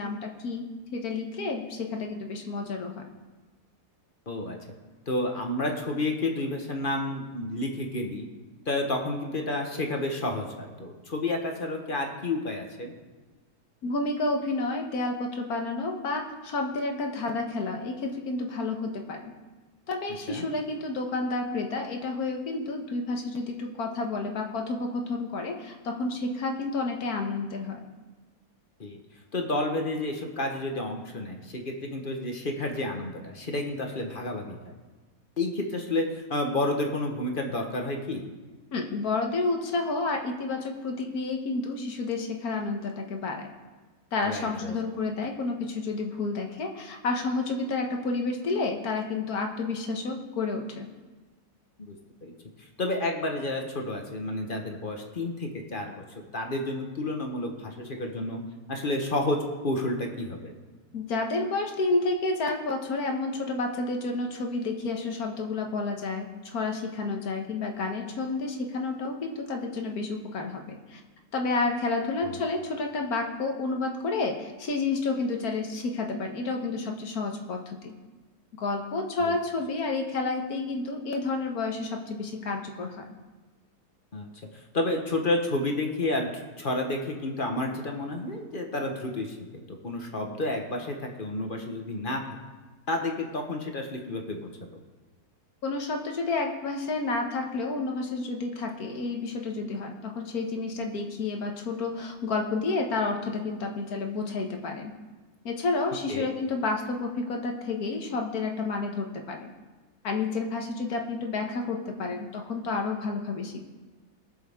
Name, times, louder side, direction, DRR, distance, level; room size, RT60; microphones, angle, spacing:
voice 1, 0.0-3.0 13.8-19.3 19.9-27.8 38.7-43.5 44.1-50.9 60.9-71.0 71.3-77.9 78.6-83.0 95.6-104.9 105.4-109.5 110.0-113.7, left 3 dB, 75° left, 3 dB, 1.6 m, -30 dB
voice 2, 4.3-4.6 5.1-8.3 8.7-12.9 20.3-20.5 28.8-29.0 29.3-34.7 35.4-38.2 44.2-44.8 51.8-51.9 52.2-52.3 52.8-56.0 56.3-58.4 58.7-59.4 59.6-60.5 79.2-79.3 84.1-84.3 84.7-89.4 89.7-92.2 92.9-94.7 106.1-106.2, left 2 dB, 35° left, 2 dB, 1.3 m, -30 dB
21.0 x 7.1 x 3.6 m, 1.3 s
omnidirectional pair, 1.6 m